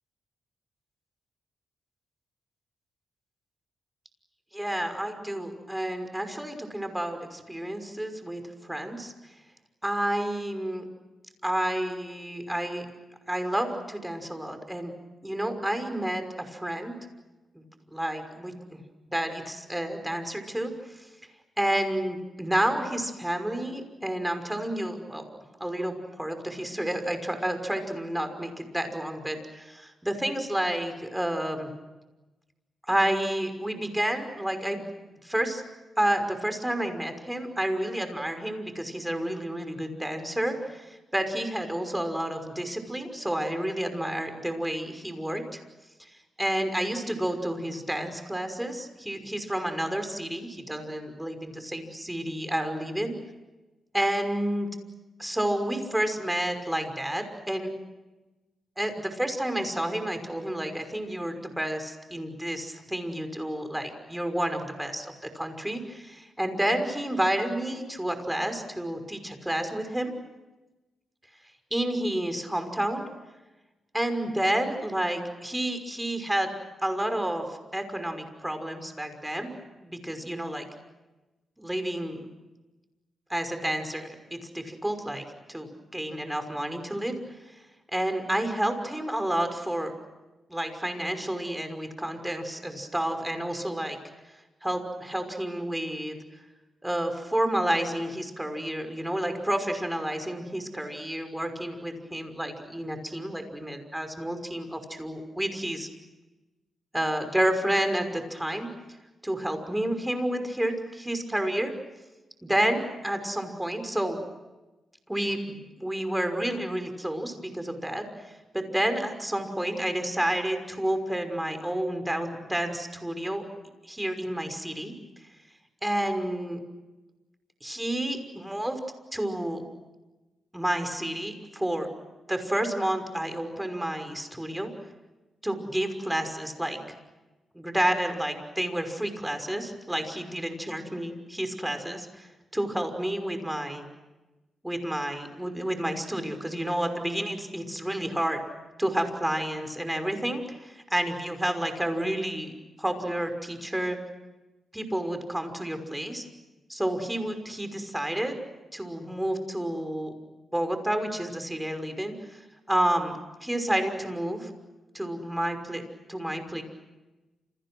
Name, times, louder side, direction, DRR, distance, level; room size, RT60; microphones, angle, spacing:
voice 1, 4.5-9.1 9.8-10.8 11.4-12.9 13.3-14.9 15.2-16.9 17.5-17.7 17.9-18.8 19.1-21.1 21.6-25.3 25.6-31.7 32.9-34.9 35.2-35.6 36.0-45.6 46.0-46.1 46.4-53.1 53.9-54.7 55.2-57.7 58.8-70.1 71.7-73.0 73.9-76.5 76.8-79.5 79.8-80.7 81.6-82.3 83.3-87.1 87.9-89.9 90.5-94.0 94.6-96.2 96.8-105.9 106.9-108.7 109.2-111.7 112.4-114.2 115.1-123.4 123.8-124.9 125.8-126.6 127.6-128.8 129.1-129.6 130.5-131.9 132.3-134.7 135.4-136.8 137.5-143.8 144.6-148.4 148.8-152.5 152.8-154.0 154.7-156.2 156.7-158.4 158.7-160.1 160.5-162.4 162.7-164.5 164.9-165.8 166.1-166.6, right 1 dB, 5° right, 7 dB, 5.8 m, -30 dB
29.5 x 29.5 x 6.3 m, 1.1 s
cardioid pair, 85°, 0 cm